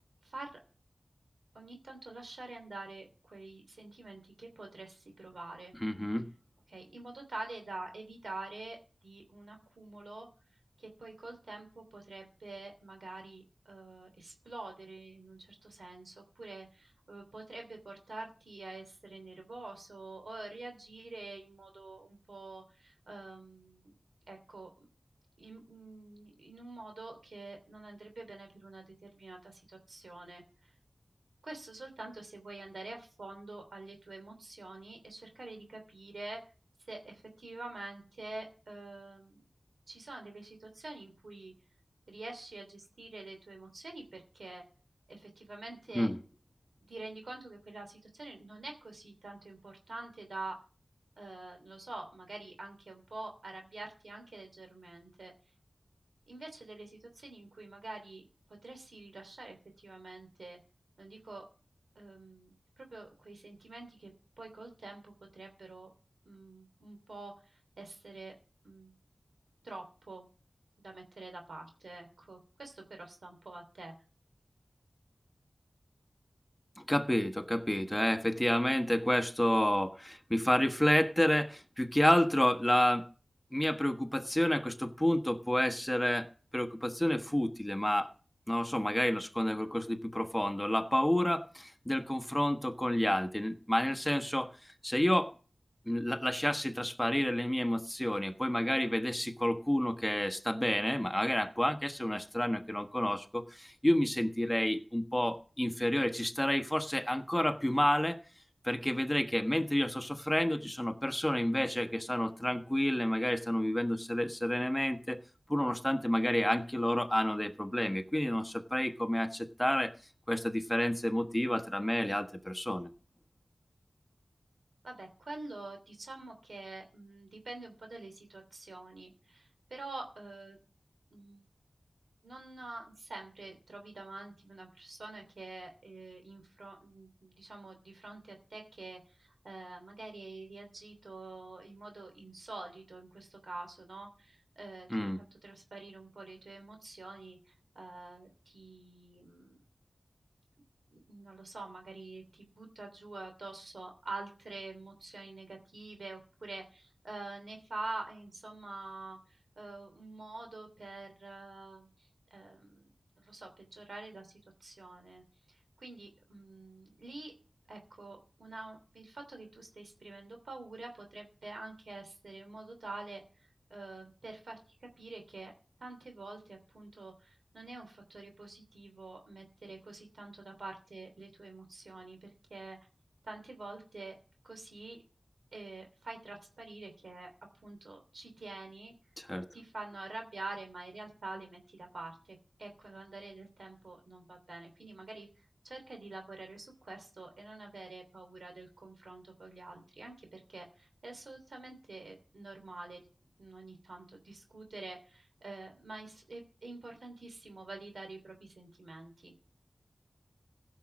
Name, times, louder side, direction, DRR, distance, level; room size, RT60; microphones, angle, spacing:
voice 1, 0.2-0.6 1.5-5.7 6.7-10.3 10.8-23.9 24.3-24.7 25.4-30.7 31.4-36.4 36.9-39.4 39.9-41.5 42.1-44.6 45.1-46.1 46.9-50.6 51.2-55.3 56.3-59.6 59.8-60.6 61.0-61.4 61.9-64.1 64.4-65.9 66.2-68.4 68.6-69.0 69.6-70.3 70.8-73.9 124.8-130.6 131.1-131.5 132.2-149.6 150.9-162.9 163.2-164.3 164.6-167.3 167.7-175.5 175.8-182.8 183.2-184.2 184.4-185.0 185.5-187.3 187.6-188.9 189.5-195.3 195.6-203.1 203.4-209.3, right 2 dB, 85° right, 4 dB, 3.1 m, -47 dB
voice 2, 5.8-6.3 45.9-46.1 76.8-83.0 83.5-86.3 86.5-88.1 88.5-95.3 95.9-108.2 108.6-115.2 115.5-119.9 120.3-122.9 144.9-145.2 189.2-189.5, left 1 dB, 5° left, 5 dB, 1.3 m, -30 dB
16.0 x 6.3 x 6.0 m, 0.38 s
wide cardioid pair, 65°, 0 cm